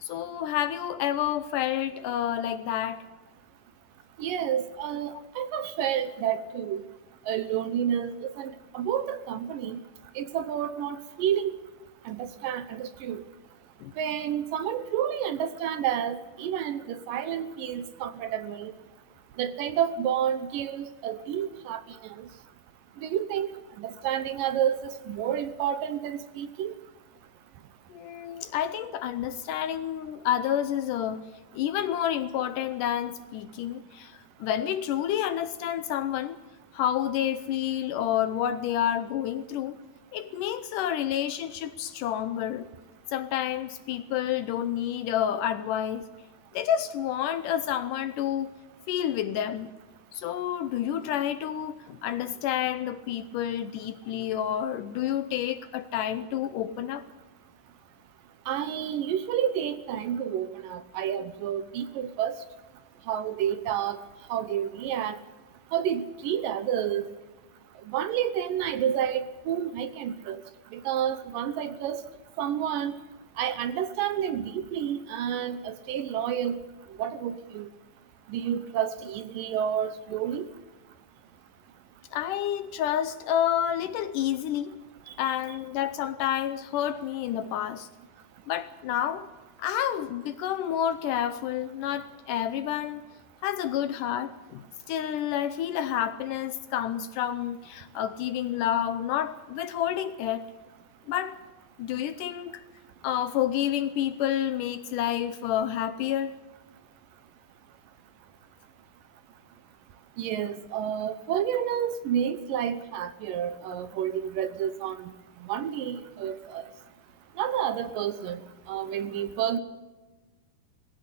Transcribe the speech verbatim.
So, have you ever felt uh, like that? Yes, uh, I have felt that too. Uh, loneliness isn't about the company, it's about not feeling understand, understood. When someone truly understands us, even the silence feels comfortable. That kind of bond gives a deep happiness. Do you think understanding others is more important than speaking? Mm, I think understanding others is uh, even more important than speaking. When we truly understand someone, how they feel or what they are going through, it makes a relationship stronger. Sometimes people don't need uh, advice, they just want uh, someone to feel with them. So, do you try to understand the people deeply or do you take a time to open up? I usually take time to open up. I observe people first, how they talk, how they react, how they treat others. Only then I decide whom I can trust. Because once I trust someone, I understand them deeply and uh, stay loyal. What about you? Do you trust easily or slowly? I trust a little easily, and that sometimes hurt me in the past. But now I have become more careful. Not everyone has a good heart. Still, I feel a happiness comes from uh, giving love, not withholding it. But do you think uh, forgiving people makes life uh, happier? Yes, uh, forgiveness makes life happier. Uh, holding grudges on one day hurts us, not the other person. Uh, when we forgive,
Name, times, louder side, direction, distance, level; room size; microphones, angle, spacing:
voice 1, 0.0-3.1 5.1-5.3 13.8-13.9 27.9-36.4 36.7-39.8 40.1-42.7 43.1-46.1 46.5-48.5 48.9-49.7 50.1-57.1 82.1-84.8 85.2-87.9 88.5-89.3 89.6-93.0 93.4-100.5 101.1-101.4 101.8-102.6 103.0-106.4, left 10 dB, 80° left, 1.9 m, -29 dB
voice 2, 4.2-6.8 7.3-9.8 10.2-11.5 12.1-13.2 14.0-18.7 19.4-22.2 23.0-23.5 23.8-26.7 58.5-62.4 63.1-64.0 64.3-65.2 65.7-67.0 67.9-70.4 70.7-72.0 72.4-72.9 73.4-76.6 77.0-77.7 78.3-80.5 85.3-85.6 110.2-115.1 115.4-116.6 117.4-118.4 118.7-119.6, right 9 dB, 75° right, 2.3 m, -30 dB
20.5 x 16.0 x 8.4 m
omnidirectional pair, 4.6 m